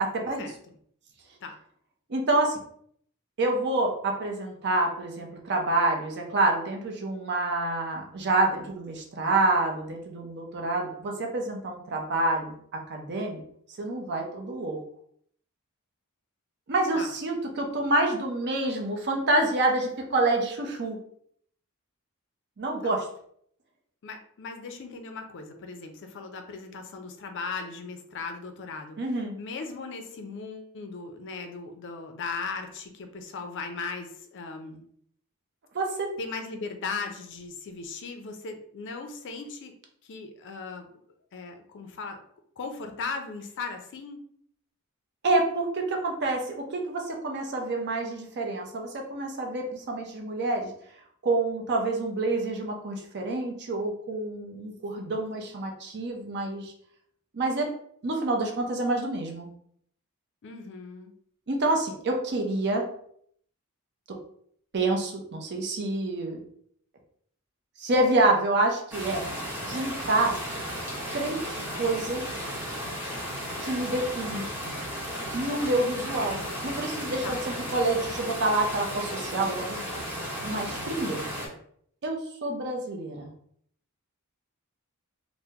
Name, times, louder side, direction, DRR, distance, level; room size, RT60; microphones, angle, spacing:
voice 1, 0.0-0.4 2.1-2.6 3.4-12.5 12.9-13.4 13.8-14.8 16.7-21.0 22.6-23.1 29.0-29.4 35.7-36.1 45.2-50.7 51.2-56.7 57.3-57.7 58.0-59.5 61.5-62.8 64.7-66.4 67.8-69.2 69.7-70.4 71.1-72.3 73.6-74.4 75.3-79.8 80.4-81.3 82.0-83.3, right 2 dB, 50° right, 2 dB, 0.6 m, -27 dB
voice 2, 24.0-29.0 29.4-34.8 36.2-39.7 40.0-40.9 41.3-42.2 42.6-44.2 60.4-61.1 77.2-77.4, left 4 dB, 55° left, 5 dB, 0.4 m, -37 dB
sound 1, 68.9-81.5, equal, 10° right, 0.8 m, -34 dB
2.8 x 2.0 x 3.4 m, 0.65 s
head